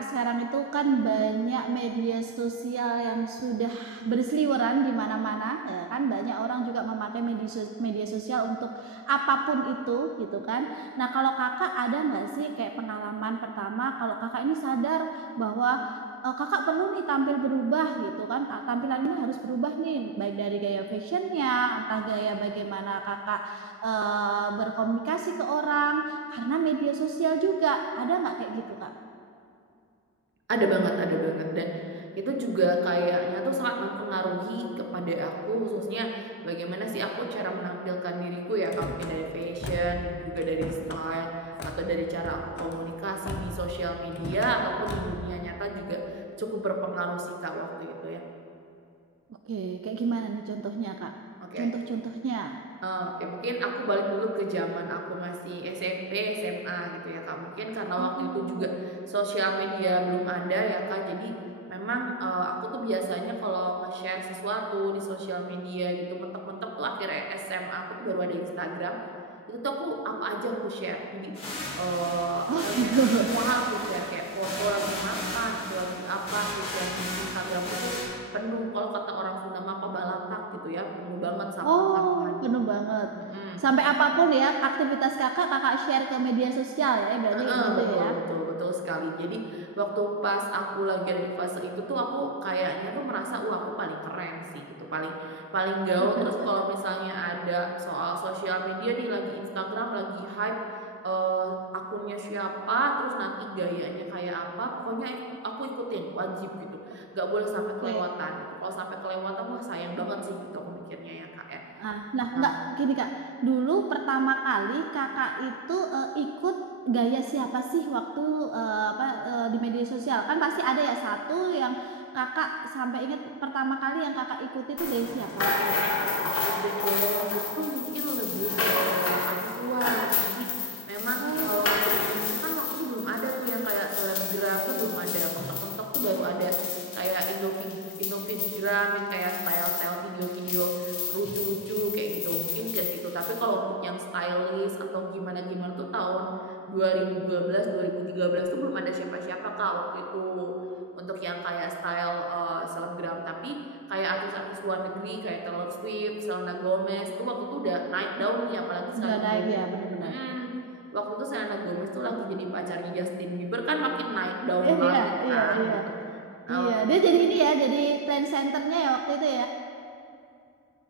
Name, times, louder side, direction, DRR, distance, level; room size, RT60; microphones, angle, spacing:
voice 1, 0.0-16.0 16.2-28.9 49.5-51.1 51.6-52.6 57.9-58.7 72.5-73.3 73.8-74.2 81.6-83.1 83.6-88.1 96.2-96.3 107.8-108.0 111.8-125.9 131.2-131.5 158.9-160.2 164.6-165.9 166.5-169.5, right 6 dB, 75° right, 6 dB, 0.3 m, -27 dB
voice 2, 30.5-48.2 51.4-51.7 52.8-61.3 61.7-69.0 69.5-71.3 71.8-72.9 73.2-81.7 81.9-82.4 83.1-83.6 87.3-100.6 101.0-106.5 106.9-111.6 112.3-112.5 126.5-130.5 130.9-136.6 136.9-146.3 146.7-150.5 151.0-153.6 153.9-159.6 160.0-160.5 160.9-165.8 166.5-166.7 167.1-167.2, right 2 dB, 55° right, 3 dB, 0.8 m, -30 dB
Car / Slam, 38.6-39.1 39.6-40.0 40.4-41.0 41.6-41.8 42.2-42.7 43.3-43.7 44.1-44.5 44.9-45.2, left 2 dB, 50° left, 0.6 m, -36 dB
sound 1, 71.3-78.0, left 1 dB, 30° left, 1.7 m, -35 dB
sound 2, 124.8-140.0 140.2-143.4, left 5 dB, 80° left, 1.5 m, -30 dB
14.0 x 6.1 x 3.1 m, 2.4 s
head